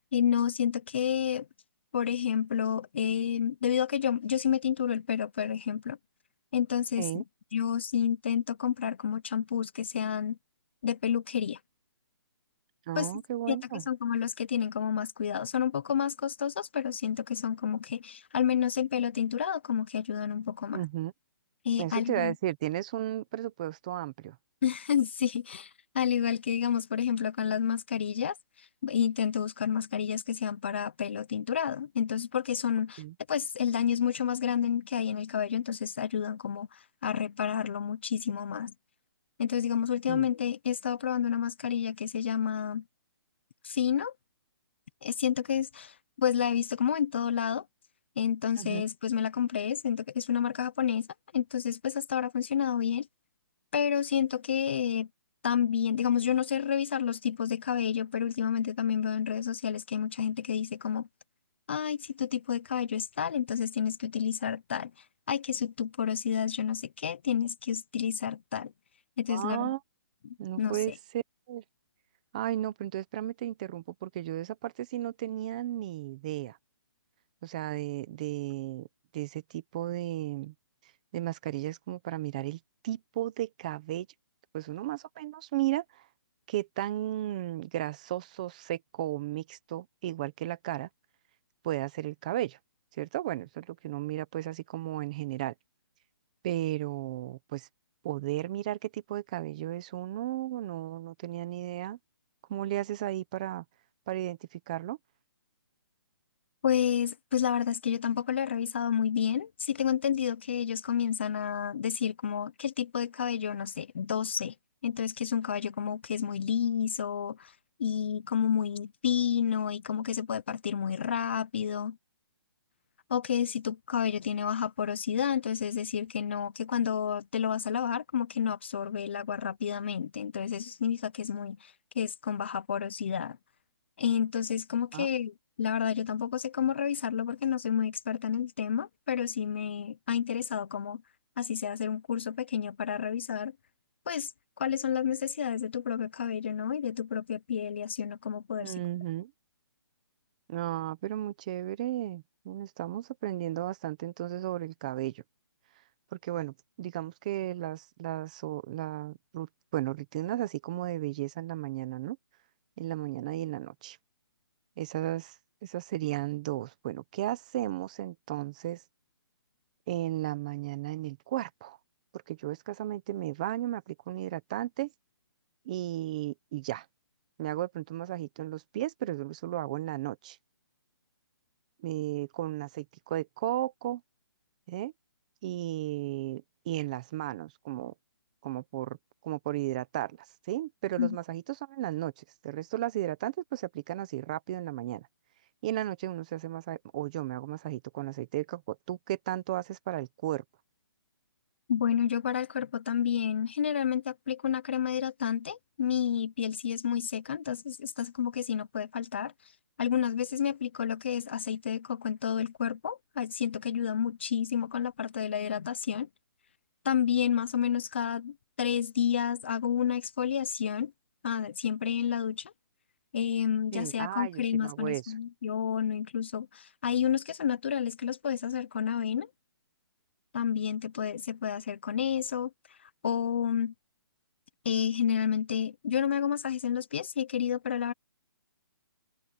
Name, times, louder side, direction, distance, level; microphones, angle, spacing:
voice 1, 0.1-1.5 1.9-6.0 6.5-7.2 7.5-10.4 10.8-11.6 13.0-13.1 13.5-13.6 13.9-20.8 21.6-22.3 24.6-33.0 33.3-38.7 39.4-42.8 43.6-44.1 45.0-47.7 48.2-51.1 51.3-53.1 53.7-55.1 55.4-61.1 61.7-64.9 65.3-68.7 69.2-69.7 70.2-70.9 106.6-114.5 114.8-117.5 117.8-122.0 123.1-133.4 134.0-141.0 141.4-143.5 144.1-144.3 144.6-148.8 191.0-191.2 201.7-209.3 209.8-216.1 216.8-220.9 221.2-222.5 223.1-229.3 230.3-233.7 234.6-237.9, left 8 dB, 30° left, 0.6 m, -30 dB
voice 2, 12.9-13.8 20.7-21.1 21.8-24.4 33.0-33.1 40.1-40.3 48.6-48.8 69.3-69.8 70.4-71.2 71.5-71.6 72.3-76.6 77.4-78.9 79.1-80.5 81.1-82.6 82.8-84.1 84.5-86.0 86.5-90.9 91.6-92.6 93.0-95.5 96.4-97.7 98.0-102.0 102.5-103.6 104.1-105.0 134.9-135.1 148.6-149.3 150.5-155.2 156.1-162.2 162.8-164.0 164.8-165.3 165.6-168.8 169.9-171.8 172.1-174.9 175.6-176.9 177.4-180.4 181.8-184.0 184.7-184.9 185.4-187.9 188.4-189.0 189.2-190.2 190.5-195.0 195.6-200.4 223.7-225.1, right 14 dB, 20° right, 0.9 m, -34 dB
hypercardioid pair, 175°, 13 cm